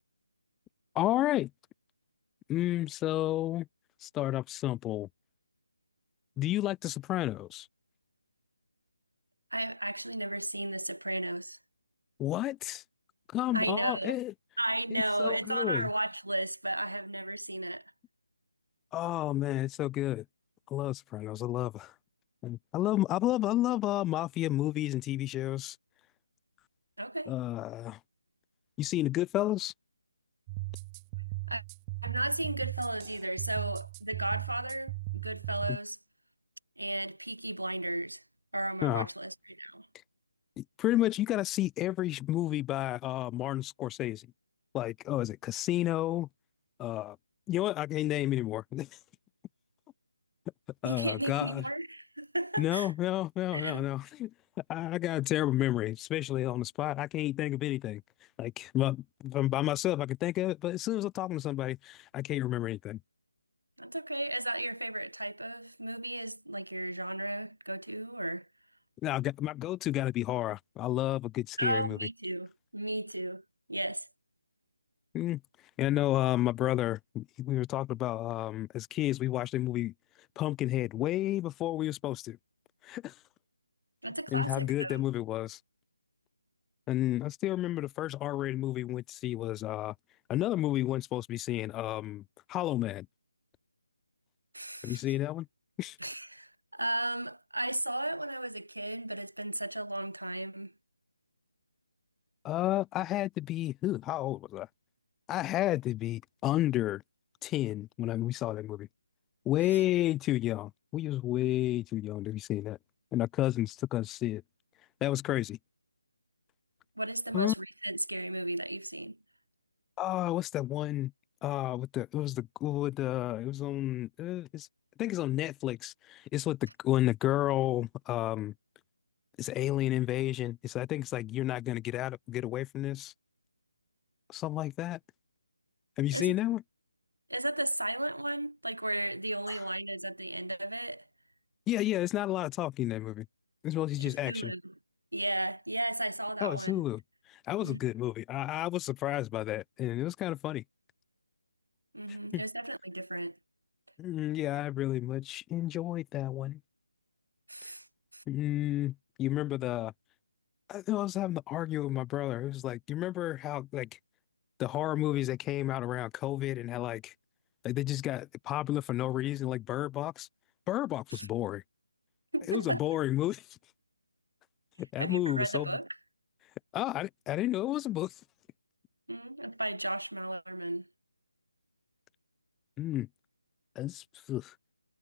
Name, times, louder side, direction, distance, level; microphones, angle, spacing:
voice 1, 0.9-1.5 2.5-3.7 4.0-5.1 6.4-7.7 12.2-12.8 13.3-14.3 15.2-15.9 18.9-20.2 20.7-21.9 22.4-25.8 27.3-28.0 28.8-29.7 35.7-35.8 38.8-39.1 40.6-44.3 44.7-46.3 46.8-47.2 47.5-48.9 50.8-51.6 52.6-54.3 54.7-58.0 58.4-63.0 69.0-72.0 75.1-75.4 75.8-79.9 80.4-82.4 82.8-83.1 84.3-85.6 86.9-89.9 90.3-92.2 92.5-93.1 94.8-95.5 95.8-96.0 102.4-104.7 105.3-107.0 107.4-108.9 109.5-112.8 113.1-114.4 115.0-115.6 117.3-117.5 120.0-121.1 121.4-124.7 125.0-128.5 129.4-133.1 134.3-135.0 136.0-136.6 141.7-143.2 143.6-144.5 146.4-147.0 147.3-150.6 152.3-152.4 154.0-156.6 158.3-159.9 160.7-164.0 164.6-167.1 167.6-170.3 170.7-171.6 172.5-173.4 174.8-175.7 176.7-178.1 182.8-183.1 183.8-184.5, left 15 dB, 10° left, 0.7 m, -31 dB
voice 2, 9.5-11.6 13.5-14.2 14.6-17.9 27.0-27.3 31.5-31.6 32.0-36.0 36.8-38.2 38.5-39.9 50.8-52.9 53.5-53.9 63.8-68.5 71.6-74.1 84.0-85.0 94.5-95.0 96.0-100.7 109.7-109.8 117.0-119.2 136.1-136.4 137.3-141.1 144.0-144.7 145.1-146.8 147.6-147.8 151.9-153.4 157.5-157.9 158.1-158.2 171.1-171.3 172.3-173.0 175.0-175.9 179.1-180.9, right 1 dB, 80° right, 4.9 m, -34 dB
sound 1, 30.5-35.7, right 24 dB, 15° right, 1.2 m, -38 dB
figure-of-eight pair, 150°, 0 cm